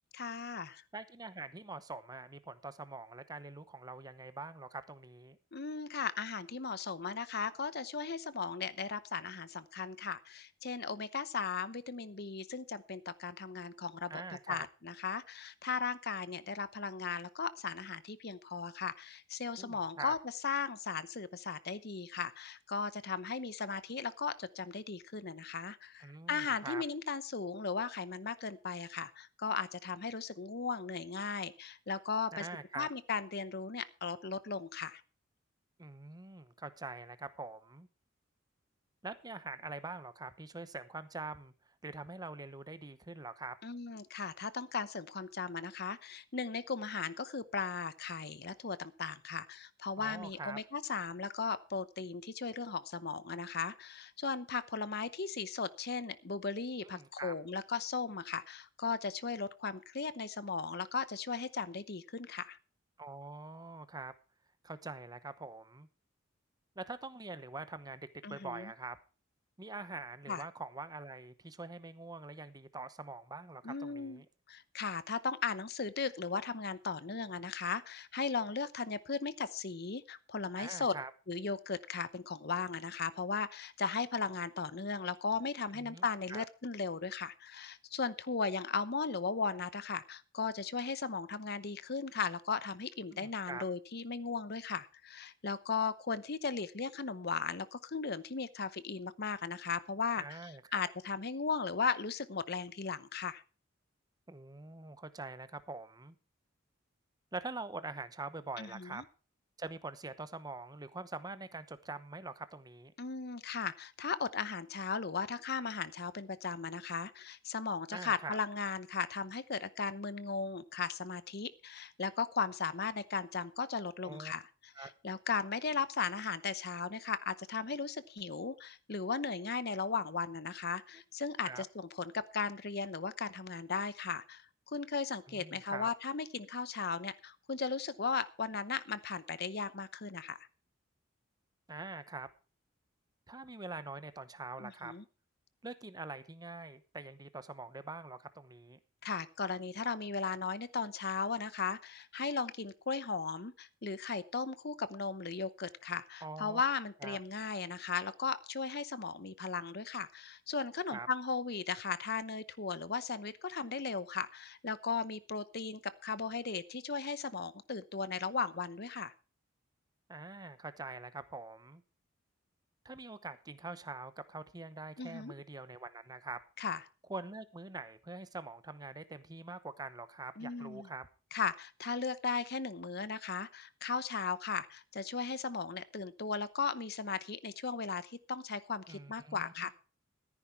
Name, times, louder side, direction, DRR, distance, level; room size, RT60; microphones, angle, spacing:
voice 1, 0.1-0.8 5.5-14.2 14.5-20.2 20.4-32.5 32.8-35.0 43.6-62.6 68.2-68.7 70.3-70.5 73.6-74.2 74.5-80.9 81.3-103.4 108.6-109.0 113.0-140.4 144.6-145.0 149.0-169.1 175.0-175.3 176.6-176.8 180.4-180.9 181.3-189.7, left 5 dB, 55° left, 16 dB, 0.8 m, -37 dB
voice 2, 0.9-5.4 14.1-14.7 19.6-20.1 26.0-26.8 32.3-32.9 35.8-37.9 39.0-41.5 41.8-43.6 50.0-50.6 56.8-57.3 63.0-64.1 64.6-65.9 66.8-69.0 69.6-74.3 80.6-81.1 85.7-86.4 93.1-93.6 100.2-100.9 104.3-106.2 107.3-109.0 109.6-112.9 117.9-118.4 124.0-124.3 124.8-124.9 131.4-131.6 135.3-135.9 141.7-142.3 143.3-144.9 145.6-148.8 156.2-156.6 157.0-157.2 160.9-161.1 170.1-171.8 172.8-176.4 177.1-181.1 188.9-189.7, right 3 dB, 20° right, 14 dB, 0.9 m, -44 dB
14.0 x 10.0 x 4.6 m, 0.35 s
head